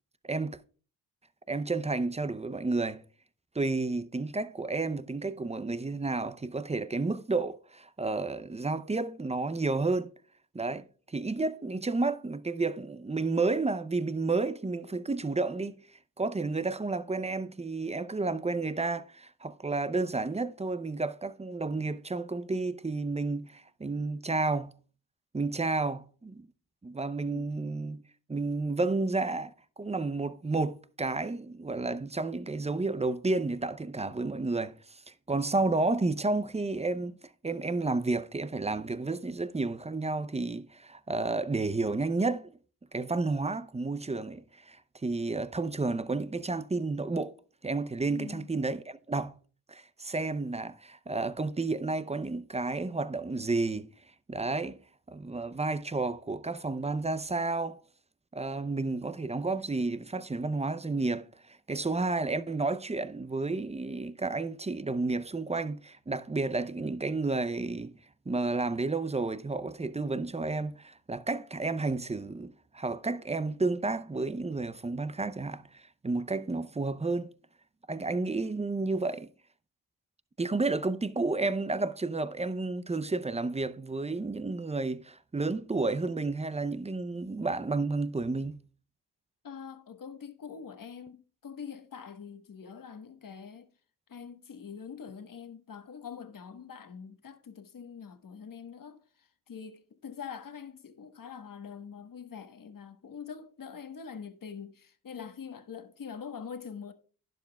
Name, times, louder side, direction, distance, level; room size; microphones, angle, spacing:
voice 1, 0.2-0.6 1.5-3.0 3.5-10.1 10.5-15.8 16.2-24.7 25.3-26.5 26.8-28.0 28.3-35.0 35.3-37.2 37.4-42.5 42.9-47.3 47.6-49.3 49.7-53.9 54.3-54.8 55.1-57.8 58.3-67.9 68.3-77.3 77.9-79.3 80.4-88.6, right 3 dB, 15° right, 0.6 m, -31 dB
voice 2, 27.3-27.7 48.1-48.5 89.4-93.7 94.1-106.9, left 6 dB, 50° left, 1.3 m, -44 dB
12.0 x 10.5 x 2.3 m
supercardioid pair, 50°, 42 cm